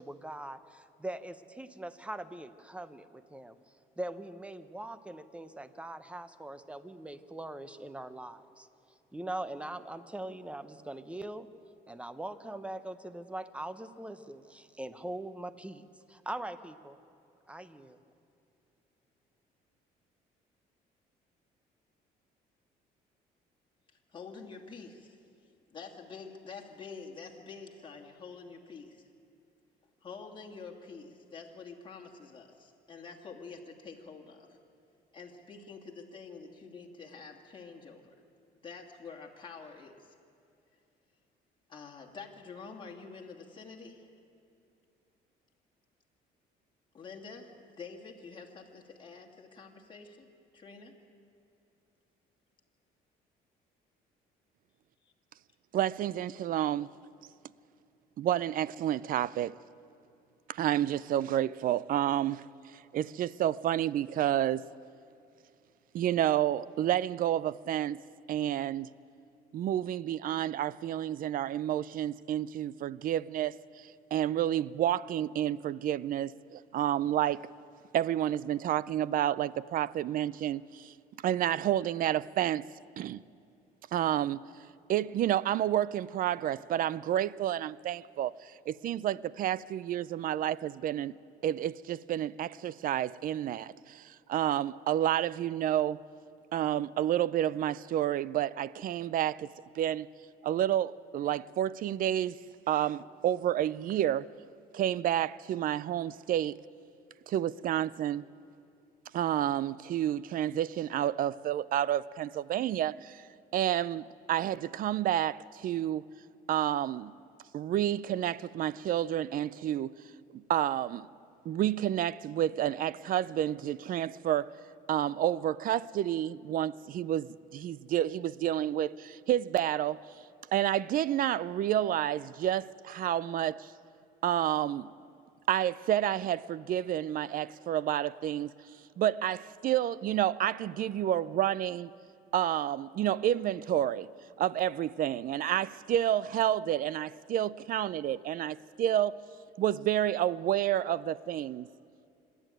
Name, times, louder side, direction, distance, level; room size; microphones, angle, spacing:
voice 1, 0.0-3.6 4.0-8.7 9.1-11.5 11.9-17.0 17.5-18.0, right 1 dB, 5° right, 0.9 m, -42 dB
voice 2, 24.1-25.2 25.7-29.1 30.0-34.6 35.1-38.1 38.6-40.2 41.7-44.1 46.9-50.3 50.5-50.9, left 5 dB, 30° left, 2.5 m, -47 dB
voice 3, 55.7-56.9 58.2-59.5 60.5-62.4 62.9-64.6 65.9-68.0 68.3-68.9 69.5-73.6 74.1-77.5 77.9-80.9 81.2-82.6 83.0-83.2 83.9-84.4 84.9-88.3 88.7-91.1 91.4-96.0 96.5-99.5 99.8-100.1 100.4-102.4 102.7-104.3 104.7-106.6 107.3-108.2 109.1-113.2 113.5-116.1 116.5-117.1 117.5-119.9 120.5-121.1 121.5-124.5 124.9-130.0 130.5-133.7 134.2-134.9 135.5-138.5 139.0-141.9 142.3-144.1 144.4-149.2 149.6-151.7, right 11 dB, 55° right, 0.5 m, -29 dB
26.5 x 11.5 x 9.2 m
cardioid pair, 110°, 17 cm